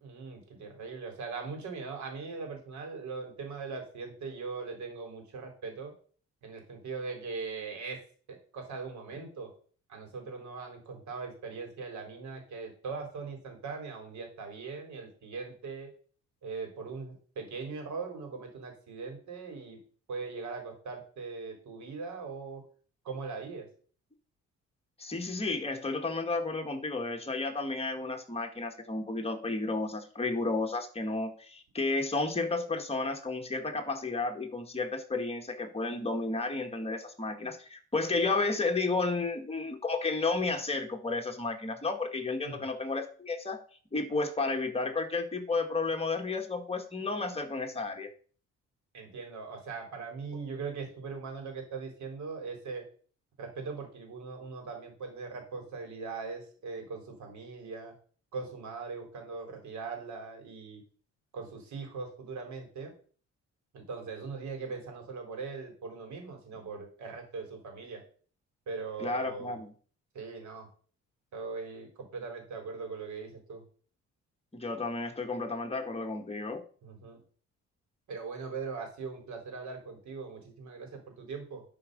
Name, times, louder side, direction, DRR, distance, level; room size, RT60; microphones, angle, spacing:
voice 1, 0.0-5.9 6.4-8.0 8.3-9.5 9.9-15.9 16.4-19.8 20.1-22.6 23.0-23.7 42.4-42.6 48.9-52.9 53.4-57.9 58.3-60.8 61.3-62.9 63.7-68.0 68.7-69.6 70.1-70.7 71.3-73.6 76.8-77.2 78.1-81.6, right 4 dB, 70° right, 3 dB, 3.9 m, -40 dB
voice 2, 25.0-43.6 43.9-48.1 69.0-69.7 74.5-76.6, left 3 dB, 20° left, 4 dB, 2.0 m, -32 dB
11.5 x 5.1 x 5.4 m, 0.43 s
cardioid pair, 90°, 30 cm